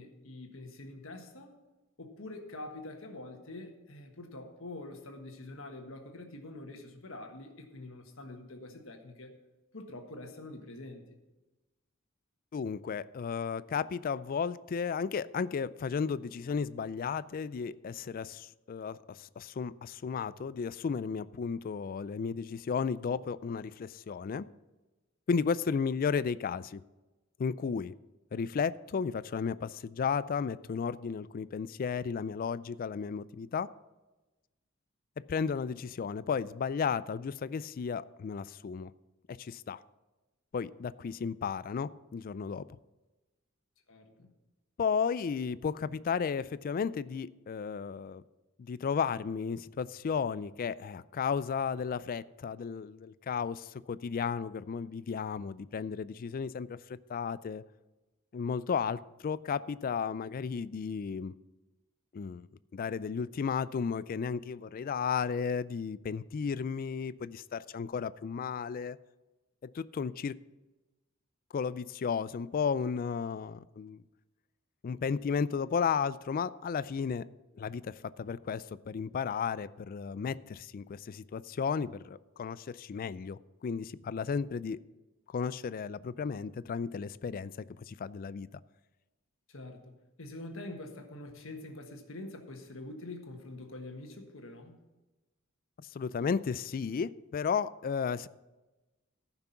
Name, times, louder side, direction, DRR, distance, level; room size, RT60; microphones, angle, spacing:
voice 1, 0.0-1.6 2.0-9.3 9.7-11.0 43.9-44.3 89.5-89.9 90.2-94.8, left 2 dB, 70° left, 4 dB, 1.5 m, -45 dB
voice 2, 12.5-24.5 25.3-26.8 27.4-27.9 28.3-33.7 35.2-38.9 39.3-39.8 40.5-42.6 44.8-48.2 48.6-57.6 58.3-61.3 62.1-62.5 62.7-69.0 69.6-70.4 71.5-74.0 74.8-77.3 77.5-84.8 85.3-88.5 95.9-98.3, left 6 dB, 45° left, 18 dB, 0.3 m, -34 dB
14.5 x 6.0 x 5.7 m, 1.1 s
head